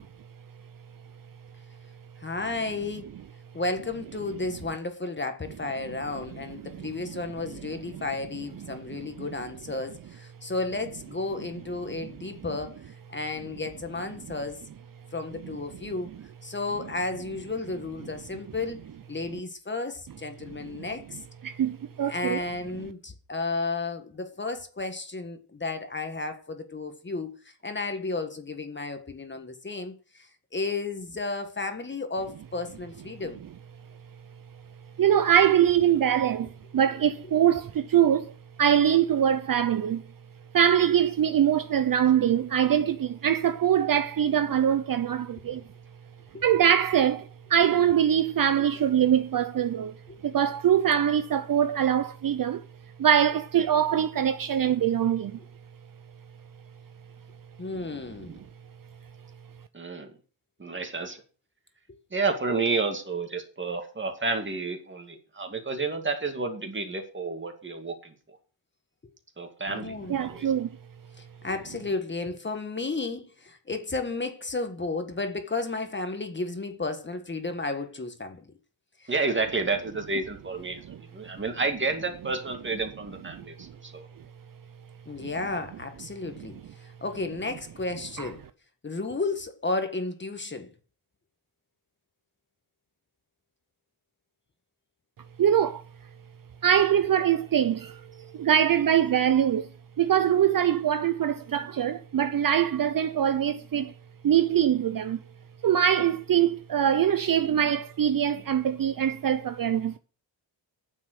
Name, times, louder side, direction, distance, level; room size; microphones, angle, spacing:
voice 1, 2.2-3.1 3.5-14.6 15.1-16.1 16.4-18.8 19.1-21.2 22.0-33.4 46.3-46.4 50.1-50.2 57.6-58.4 69.7-70.2 71.2-78.4 79.0-79.1 85.0-88.4 88.8-90.7, left 3 dB, 25° left, 1.5 m, -33 dB
voice 2, 6.7-7.2 9.2-9.3 21.4-22.4 35.0-38.3 38.6-40.0 40.5-45.6 46.4-49.9 50.2-52.6 53.0-55.4 70.1-70.7 80.9-81.0 83.3-83.4 85.2-85.3 88.2-88.3 95.4-95.8 96.6-99.7 100.0-103.9 104.2-105.2 105.6-110.0, right 9 dB, 50° right, 0.7 m, -23 dB
voice 3, 59.7-60.1 60.6-61.2 62.1-68.4 69.4-70.5 79.1-84.1, right 3 dB, 25° right, 2.4 m, -30 dB
9.8 x 7.4 x 6.4 m
cardioid pair, 110°, 44 cm